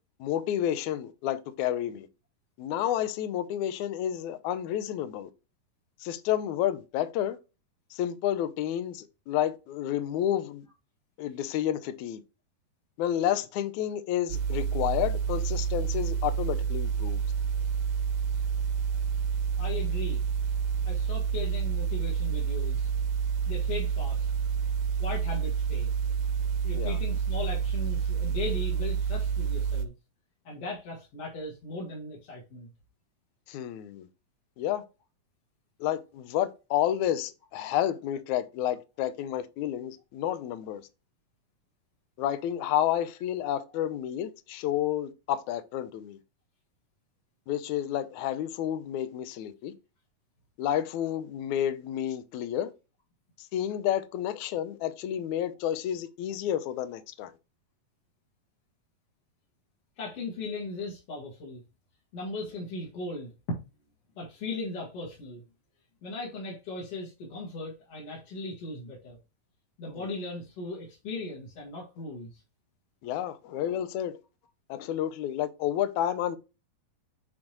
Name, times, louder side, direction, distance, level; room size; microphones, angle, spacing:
voice 1, 0.2-2.1 2.6-5.3 6.0-7.4 7.9-10.7 11.2-12.2 13.0-17.2 26.7-27.0 33.5-34.1 34.6-34.8 35.8-40.8 42.2-46.2 47.5-49.7 50.6-52.7 53.4-57.3 70.0-70.1 73.0-74.2 74.7-76.4, left 11 dB, 75° left, 1.9 m, -30 dB
sound 1, 14.3-29.9, right 7 dB, 70° right, 2.1 m, -29 dB
voice 2, 19.6-20.2 20.9-22.9 23.5-24.3 25.0-25.9 26.6-29.9 30.4-32.7 60.0-61.6 62.1-63.3 64.2-65.4 66.0-69.2 69.8-72.4, left 2 dB, 45° left, 2.6 m, -38 dB
8.7 x 4.2 x 3.0 m
omnidirectional pair, 4.0 m